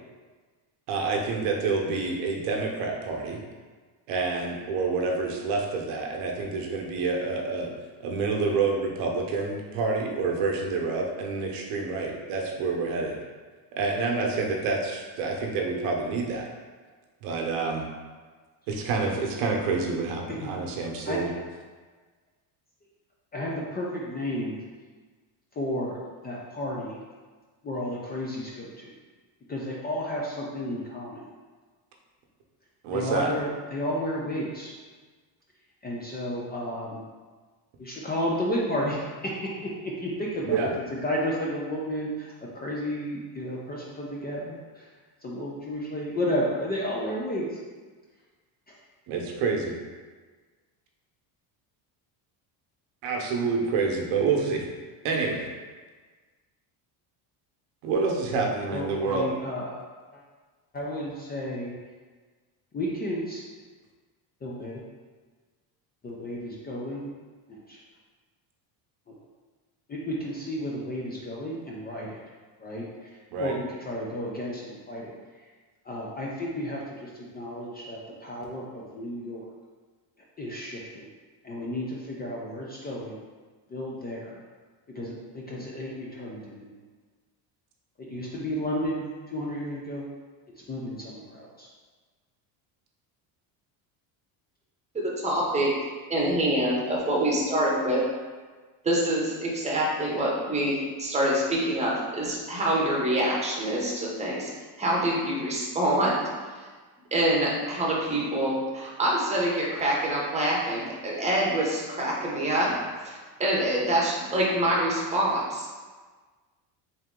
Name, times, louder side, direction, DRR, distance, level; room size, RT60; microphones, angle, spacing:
voice 1, 0.9-3.4 4.1-7.7 8.0-13.2 13.7-16.5 17.2-17.9 18.7-21.3 32.8-33.3 40.4-40.7 49.1-49.8 53.0-54.6 55.0-55.5 57.8-59.3 73.3-73.6, right 4 dB, 90° right, 1 dB, 0.9 m, -28 dB
voice 2, 23.3-24.6 25.6-26.0 26.2-27.0 27.6-28.9 29.5-31.3 32.9-34.7 35.8-37.0 38.1-39.0 40.0-40.7 41.0-44.8 45.2-47.5 58.7-59.7 60.7-61.7 62.7-63.4 64.4-64.8 66.0-67.1 67.5-67.8 69.9-72.1 72.6-72.8 73.4-75.1 75.9-77.1 77.3-79.4 80.4-81.1 81.4-83.2 83.7-84.3 85.0-86.7 88.0-90.0 90.7-91.7, left 1 dB, 20° left, -4 dB, 0.4 m, -32 dB
voice 3, 95.0-95.7 96.1-98.0 98.8-104.5 104.8-106.2 107.1-112.7 113.0-115.7, right 1 dB, 15° right, -4 dB, 0.8 m, -26 dB
3.7 x 2.8 x 3.6 m, 1.4 s
cardioid pair, 130°, 48 cm